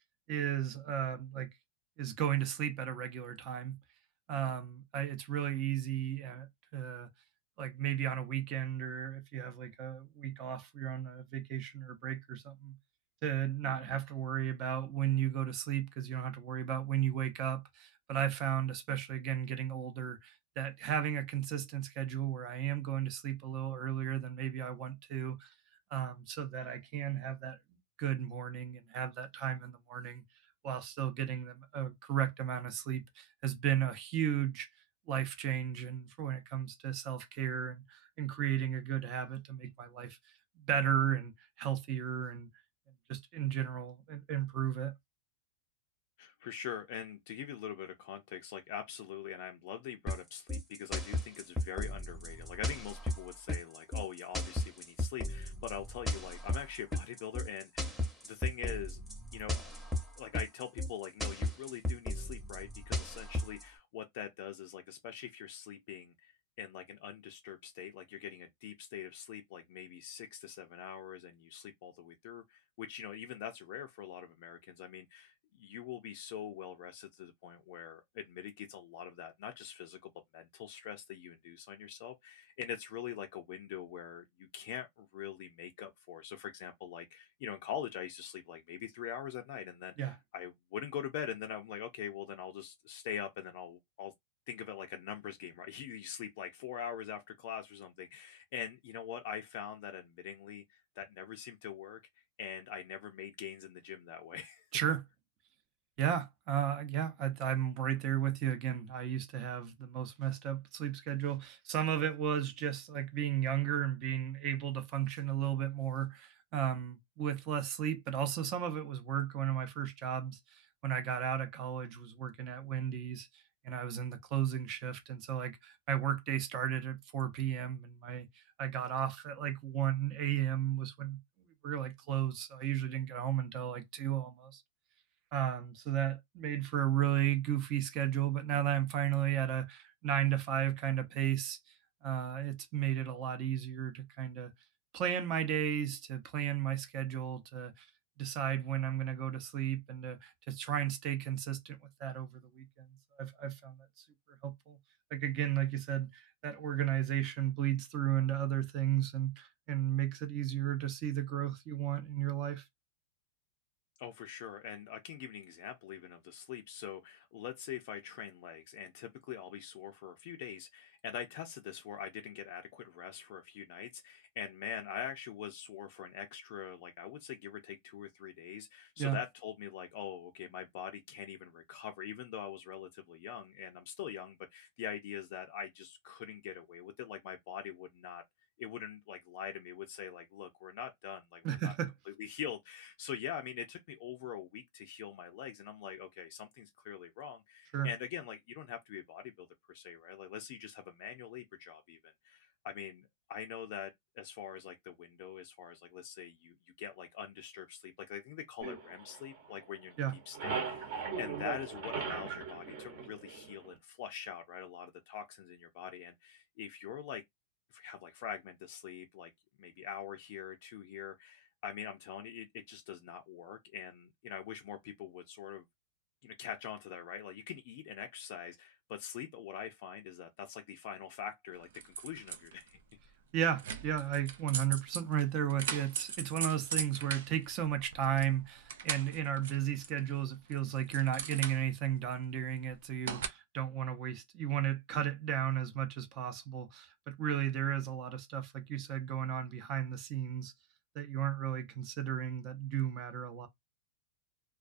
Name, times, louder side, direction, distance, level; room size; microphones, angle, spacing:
voice 1, 0.3-1.5 2.0-3.8 4.3-6.5 6.7-7.1 7.6-12.8 13.2-25.5 25.9-27.6 28.0-30.2 30.6-34.7 35.1-40.2 40.6-41.3 41.6-42.5 43.1-44.9 90.0-90.1 104.7-105.0 106.0-134.6 135.3-141.6 142.0-144.5 144.9-147.9 148.2-154.0 154.4-154.8 155.1-162.6 179.0-179.2 191.4-191.9 197.7-197.9 210.0-210.1 233.3-250.5 250.9-253.5, right 11 dB, 40° right, 0.6 m, -34 dB
voice 2, 46.2-58.0 58.2-59.0 59.3-59.7 60.2-66.3 66.6-94.1 94.5-102.0 102.4-104.6 164.0-188.2 188.6-191.7 192.1-202.0 202.2-210.0 210.3-217.2 217.7-219.3 219.6-225.7 226.2-232.8, left 9 dB, 60° left, 0.4 m, -44 dB
sound 1, 50.1-63.6, left 2 dB, ahead, 0.7 m, -36 dB
sound 2, 208.6-209.8 210.0-213.7, right 6 dB, 55° right, 0.9 m, -39 dB
sound 3, 231.6-232.7 233.6-238.3 238.6-240.1 240.5-241.9 243.1-243.3, right 7 dB, 85° right, 0.4 m, -38 dB
2.3 x 2.3 x 2.5 m
supercardioid pair, 145°, 0 cm